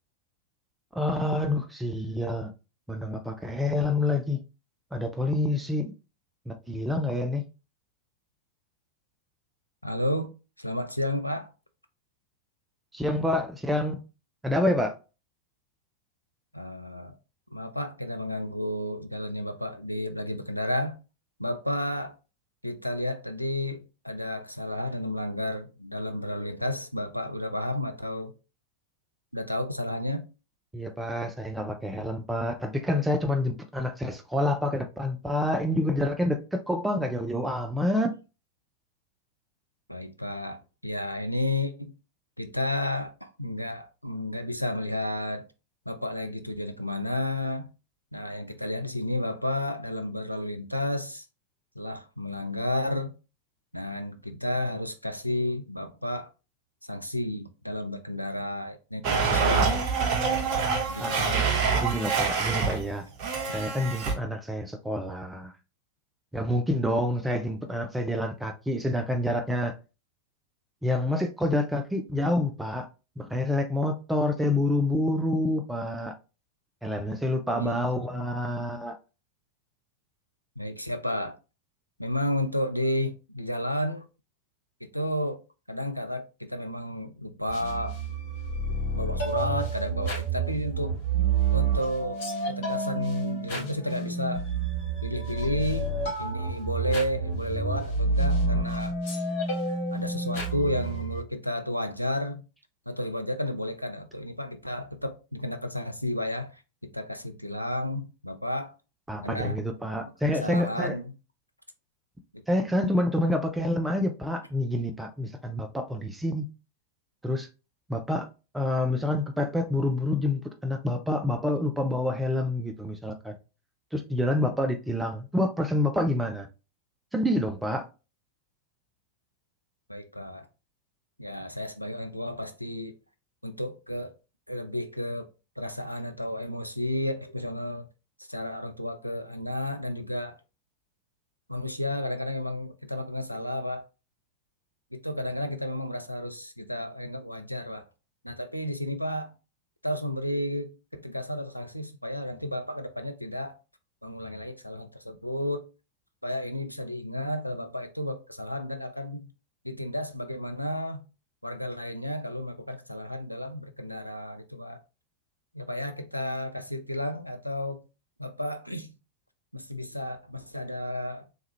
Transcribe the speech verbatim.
Aduh, sial. Mana nggak pakai helm lagi. Ada polisi. Nggak hilang nggak ya nih? Halo, selamat siang Pak. Siang, Pak. Siang. Ada apa ya, Pak? Eh, Maaf Pak, kita mengganggu jalannya Bapak di lagi berkendara. Bapak, kita lihat tadi ada kesalahan dan melanggar dalam berlalu lintas. Bapak udah paham atau udah tahu kesalahannya? Iya, Pak. Saya nggak pakai helm, Pak. Tapi kan saya cuma jemput anak saya sekolah, Pak, ke depan, Pak. Ini juga jaraknya deket kok, Pak. Nggak jauh-jauh amat. Baik Pak, ya ini kita nggak nggak bisa melihat Bapak lagi tujuannya kemana. Nah, yang kita lihat di sini Bapak dalam berlalu lintas telah melanggar. Dan kita harus kasih Bapak sanksi dalam berkendara. Yang kita lihat di Pak, gini loh, Pak. Gini, Pak, ya. Saya kan jemput anak saya sekolah. Nggak mungkin dong saya jemput anak saya jalan kaki, sedangkan jaraknya yang masih kalau jalan kaki jauh, Pak. Makanya saya naik motor, saya buru-buru, Pak. Helmnya saya lupa bawa. baik siapa. Memang untuk di di jalan itu kadang kadang kita memang lupa bawa surat, kadang bawa, tapi untuk untuk ketegasan di situ kita nggak bisa pilih-pilih ini boleh boleh lewat atau enggak, karena ada sesuatu yang menurut kita itu wajar atau diwajarkan dibolehkan. Nah, untuk ini Pak kita tetap dikenakan sanksi Pak ya, kita kasih tilang Bapak Pak, Pak, karena jangan gitu, Pak. Saya saya nggak saya, kesalahan. saya kesana cuma cuma nggak pakai helm aja, Pak. Ini gini, Pak. Misalkan Bapak polisi nih, terus Bapak eh, misalkan kepepet buru-buru jemput anak Bapak, Bapak lupa bawa helm gitu misalkan. Terus di jalan Bapak ditilang. Coba perasaan Bapak gimana? Sedih dong, Pak. Baik Pak, ya saya sebagai orang tua pasti untuk ke lebih ke perasaan atau emosi emosional secara orang tua ke anak, dan juga manusia kadang-kadang memang kita melakukan salah Pak, itu kadang-kadang kita memang merasa harus kita anggap wajar Pak. Nah tapi di sini Pak kita harus memberi ketegasan atau sanksi supaya nanti Bapak kedepannya tidak mengulangi lagi kesalahan tersebut, supaya ini bisa diingat kalau Bapak itu berbuat kesalahan dan akan ditindak sebagaimana warga lainnya kalau melakukan kesalahan dalam berkendara gitu Pak. Ya Pak ya, kita kasih tilang atau Bapak masih bisa masih ada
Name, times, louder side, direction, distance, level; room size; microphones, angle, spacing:
voice 1, 0.9-2.5 2.9-4.4 4.9-5.9 6.5-7.4 12.9-14.0 14.4-14.9 30.7-38.1 61.0-61.4 61.7-63.0 63.5-65.5 66.3-69.7 70.8-72.9 73.2-76.1 76.8-78.9 109.1-111.0 112.5-116.5 117.2-117.5 117.9-118.3 118.5-123.3 123.9-126.5 127.1-127.9, left 1 dB, 5° right, 0.5 m, -28 dB
voice 2, 9.8-10.3 10.6-11.5 16.5-17.1 17.5-21.0 21.4-22.2 22.6-28.3 29.3-30.3 39.9-41.9 42.4-45.4 45.9-47.7 48.1-51.2 51.8-53.2 53.7-56.3 56.8-59.9 60.8-61.4 63.5-63.6 77.6-77.8 78.2-78.5 80.6-81.4 82.0-84.0 84.8-85.4 85.7-88.0 88.9-91.0 91.5-92.2 92.5-94.4 95.0-99.0 99.9-102.4 102.9-108.7 109.2-109.6 109.9-110.1 110.4-111.1 112.3-112.6 129.9-130.5 131.2-132.9 133.4-134.1 134.5-135.3 135.6-137.9 138.2-140.4 141.5-143.8 144.9-147.8 148.2-149.3 149.8-153.6 154.0-155.6 156.2-159.3 159.6-161.0 161.4-164.8 165.5-167.8 168.2-168.9 169.5-171.3, left 1 dB, 90° left, 0.4 m, -32 dB
Domestic sounds home sounds, 59.0-62.8 63.2-64.1, right 5 dB, 40° right, 0.8 m, -26 dB
sound 1, 87.5-101.2, right 3 dB, 50° left, 1.8 m, -29 dB
3.5 x 2.8 x 3.2 m
figure-of-eight pair, 90°, 0 cm